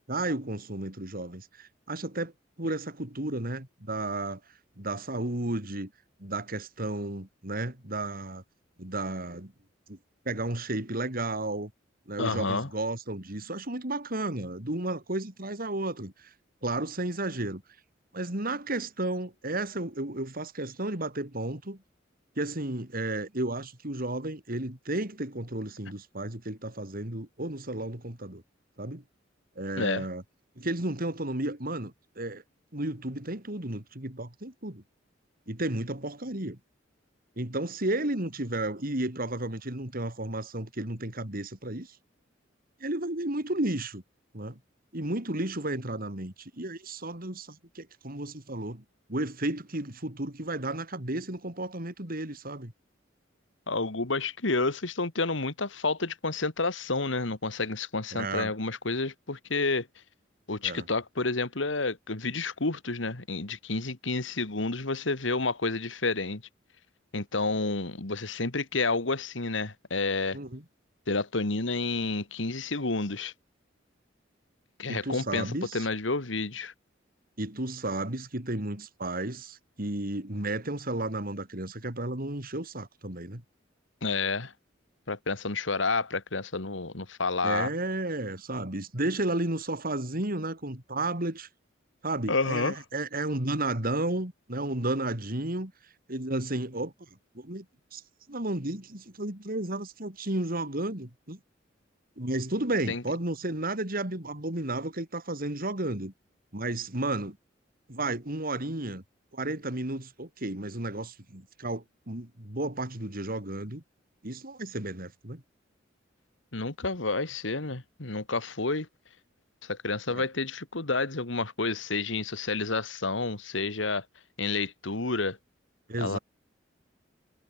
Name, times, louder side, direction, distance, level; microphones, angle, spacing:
voice 1, 0.1-2.3 2.6-4.4 4.8-5.9 6.2-8.4 8.8-9.5 9.9-10.0 10.3-11.7 12.1-16.3 16.6-17.6 18.1-21.8 22.4-28.4 28.8-29.0 29.6-30.2 30.6-32.4 32.7-34.8 35.5-36.6 37.4-42.0 42.8-44.0 44.3-44.6 44.9-48.8 49.1-52.7 58.1-58.5 60.6-60.9 70.3-70.6 74.9-75.9 77.4-83.4 87.4-91.5 92.0-95.7 96.1-96.9 97.3-97.7 97.9-98.0 98.3-101.4 102.2-106.1 106.5-107.4 107.9-109.0 109.3-113.8 114.2-115.4 120.1-120.3 125.9-126.2, right 2 dB, 50° right, 4.1 m, -33 dB
voice 2, 12.2-12.7 29.8-30.1 53.7-59.9 60.5-66.4 67.1-70.4 71.1-73.3 74.8-76.7 84.0-84.5 85.1-87.7 92.3-92.8 102.9-103.0 116.5-118.9 119.6-124.0 124.4-125.4 126.0-126.2, left 3 dB, 80° left, 2.0 m, -30 dB
head